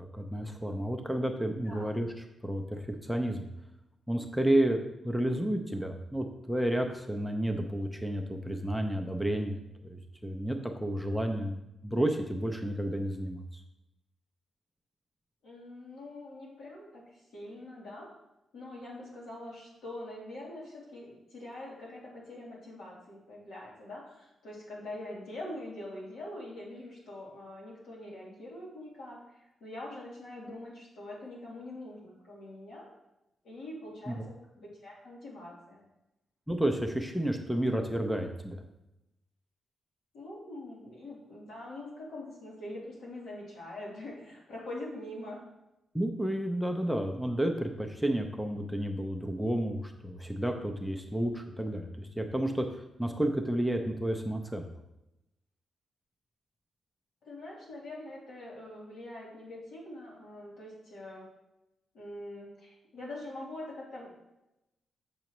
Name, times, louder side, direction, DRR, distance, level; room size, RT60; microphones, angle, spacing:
voice 1, 0.0-3.4 4.1-13.6 34.1-34.2 36.5-38.6 45.9-54.7, right 1 dB, ahead, 3 dB, 0.5 m, -31 dB
voice 2, 1.7-2.0 15.4-18.1 18.5-32.9 33.4-35.8 40.1-45.5 57.2-61.3 61.9-64.1, left 1 dB, 85° left, -5 dB, 2.4 m, -44 dB
6.6 x 6.2 x 3.0 m, 0.91 s
wide cardioid pair, 165°, 0 cm